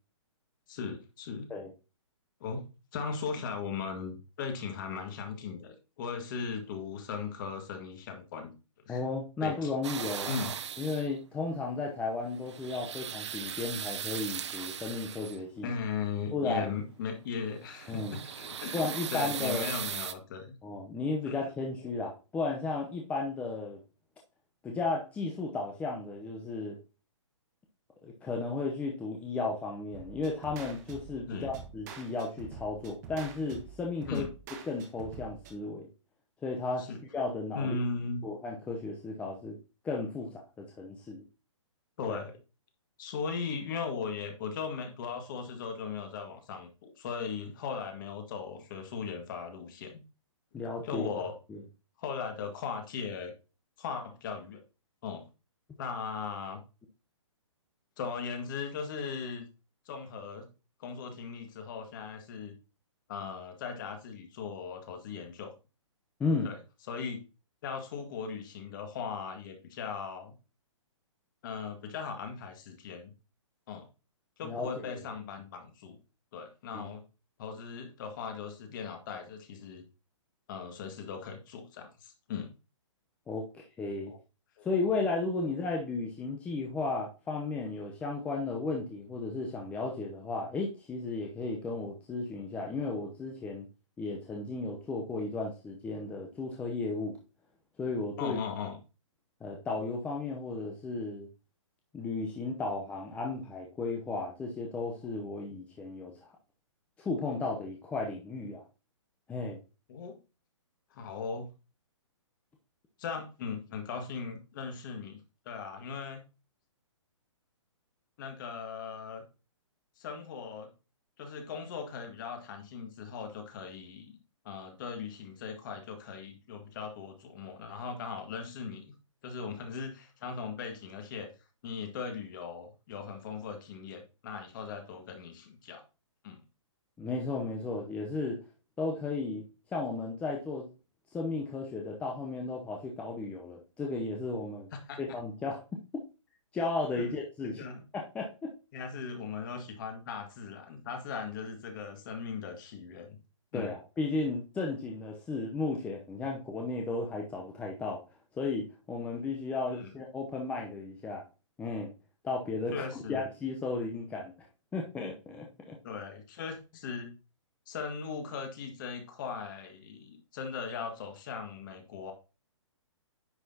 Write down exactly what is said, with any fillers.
是是。对。哦，这样说起来，我们背景还蛮相近的。我也是读生科、生医相关的哦，那不背景。容易哦，嗯因为通常在台湾都是要非常顶尖才可以读生命科学系，不嗯，也然，没也，嗯，不然一对，般的，也没有没有，对哦，你比较谦虚啦，不然像一般的比较技术导向的，就是呃可能会去读医药方面，因为他们就是比较是，实际要去操作，但是生命科学嗯是更抽象思维，所以它需是，要的脑力嗯。和科学思考是更复杂的层次。对。对，所以因为我也我就没读到硕士之后就没有再往上读，所以后来没有走学术研发路线。就了解了我解。后来的跨界跨比较远。哦、那总而言之，就是综合工作经历之后，现在是呃在家自己做投资研究。嗯，对，所以要出国旅行的话，也比较呃比较好安排时间。嗯，就不会被了解。上班绑住。对，那嗯，我投资的话就是电脑带着，其实呃随时都可以做这样子。嗯。OK，所以未来如果你在旅行计划方面有相关的问题，或者是想了解的话，诶，其实也可以跟我咨询一下，因为我之前也曾经有做过一段时间的租车业务，所以我嗯对于嗯呃导游方面或者是旅行导航安排规划，这些都是我以前有查触碰到的一块领域啊。嘿，嗯。哦，好哦。这样嗯，很高兴认识你。对啊，因为那个生活就是工作可以比较弹性之后，就可以呃对旅行这一块就可以有比较多琢磨。然后刚好认识你，就是我们是相同背景，而且你对旅游有很丰富的经验，那以后再多跟你请教。嗯。没错，没错，也是都可以。像我们在做生命科学的，到后面都跑去搞旅游了，这个也是我们非常骄骄傲的一件事情。这个应该是我们都喜欢大自然，大自然就是这个生命的起源。对啊，嗯。毕竟正经的事，目前你看国内都还找不太到，所以我们必须要先 是，open mind 一下，嗯，到别的国家确实。吸收灵感。对，确实，生物科技这一块真的要走向美国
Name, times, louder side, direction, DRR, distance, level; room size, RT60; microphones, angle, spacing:
voice 1, 0.7-1.5 2.4-2.7 2.9-8.5 8.8-9.0 9.4-9.7 10.3-10.5 15.6-18.8 19.1-20.5 21.3-21.4 21.8-21.9 31.3-31.5 34.1-34.3 36.9-37.0 37.5-38.2 42.0-42.3 43.0-50.0 50.8-51.3 52.0-53.3 53.8-54.6 55.0-55.2 55.8-56.6 58.0-59.5 59.9-60.5 60.8-62.5 63.1-65.5 66.4-66.6 66.9-67.2 67.6-70.3 71.4-73.1 73.7-73.9 74.4-76.0 76.3-77.0 77.4-79.8 80.5-82.5 84.1-84.2 84.6-84.7 98.2-98.8 109.9-110.2 110.9-111.5 113.0-115.2 115.5-116.2 118.2-119.2 120.0-120.7 121.2-124.1 124.5-128.9 129.2-131.3 131.6-135.8 136.2-136.4 144.9-145.0 147.0-147.1 147.4-147.8 148.7-153.1 153.5-153.7 159.8-159.9 162.7-163.3 165.8-167.1 167.7-172.1, left 6 dB, 40° left, 5 dB, 1.8 m, -38 dB
voice 2, 8.9-10.3 10.8-15.7 16.3-16.7 17.9-18.2 18.7-19.7 20.6-23.8 24.6-26.8 28.0-34.3 34.7-35.9 36.4-37.8 38.2-39.6 39.8-41.2 42.1-42.2 50.5-51.6 66.2-66.5 74.4-74.9 76.7-76.9 83.3-84.1 84.6-93.7 94.0-97.2 97.8-98.4 99.4-101.3 101.9-106.3 107.0-108.6 109.3-109.6 137.0-138.4 138.8-139.4 139.7-140.7 141.1-144.7 145.0-145.6 145.9-146.0 146.5-147.6 147.9-148.5 153.5-158.0 158.3-161.2 161.6-161.9 162.2-164.3 164.7-165.8, left 3 dB, 10° left, 0 dB, 0.7 m, -34 dB
sound 1, 9.8-11.2 12.3-15.5 17.6-20.1, right 9 dB, 60° right, 0.7 m, -38 dB
sound 2, 29.9-35.5, right 6 dB, 35° right, 1.4 m, -46 dB
9.8 x 5.9 x 2.8 m, 0.30 s
hypercardioid pair, 155°, 16 cm